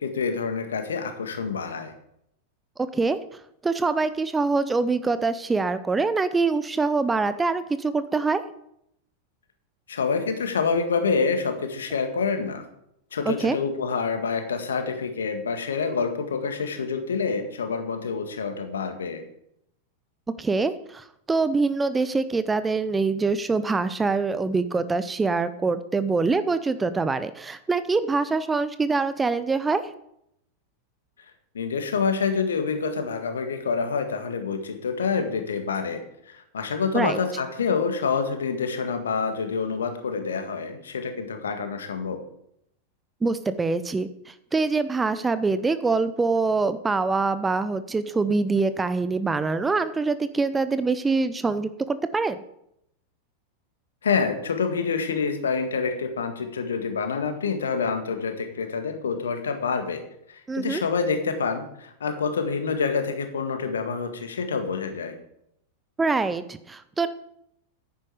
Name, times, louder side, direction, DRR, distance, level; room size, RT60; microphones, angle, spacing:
voice 1, 0.0-1.9 9.9-12.6 13.1-19.2 31.5-42.2 54.0-60.0 60.3-65.1, left 5 dB, 65° left, 7 dB, 1.7 m, -27 dB
voice 2, 2.8-3.2 3.6-8.4 13.3-13.6 20.4-29.9 36.9-37.2 43.2-52.4 60.5-60.8 66.0-67.1, right 4 dB, 15° right, 13 dB, 0.7 m, -24 dB
10.5 x 9.8 x 4.9 m, 0.75 s
figure-of-eight pair, 90°, 0 cm